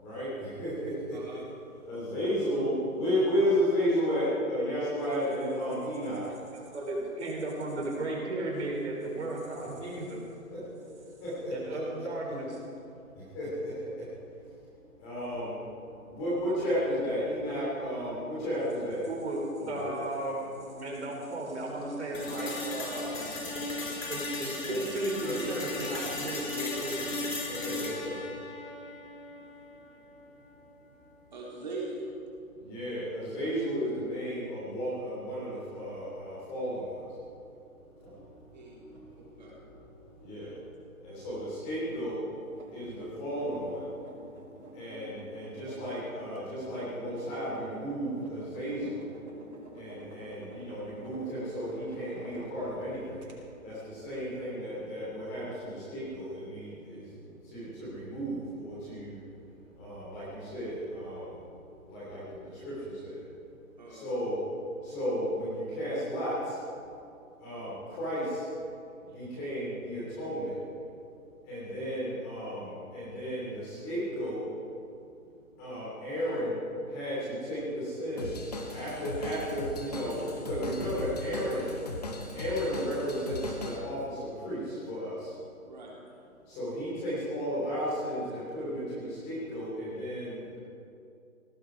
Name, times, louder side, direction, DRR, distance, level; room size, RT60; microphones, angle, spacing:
voice 1, 0.0-1.4 1.9-6.2 11.2-11.5 13.3-13.7 15.0-15.6 16.1-19.0 19.6-19.9 24.6-24.8 25.2-25.4 27.5-28.2 32.6-37.0 40.2-40.5 41.0-42.2 42.7-43.8 44.7-49.0 49.7-53.3 53.6-57.0 57.5-59.2 59.8-61.2 61.9-63.2 63.9-64.4 64.8-66.3 67.4-68.4 69.1-70.5 71.4-74.4 75.6-76.6 76.9-78.4 78.7-81.7 82.3-85.3 86.5-90.6, equal, 10° left, -9 dB, 2.9 m, -33 dB
voice 2, 1.1-1.4 31.3-32.1 38.5-38.8 39.4-39.5 63.8-64.1 85.6-85.9, right 2 dB, 30° right, -3 dB, 3.7 m, -40 dB
voice 3, 6.3-10.2 11.5-12.6 19.1-27.0, right 1 dB, 55° right, -1 dB, 4.1 m, -35 dB
sound 1, 22.1-30.2, left 2 dB, 65° left, 4.0 m, -36 dB
sound 2, 42.3-52.8 53.2-53.3, right 1 dB, 85° right, 4.9 m, -48 dB
Drum kit / Drum, 78.2-83.8, left 2 dB, 30° left, 1.3 m, -39 dB
18.0 x 16.5 x 5.0 m, 2.6 s
hypercardioid pair, 175°, 42 cm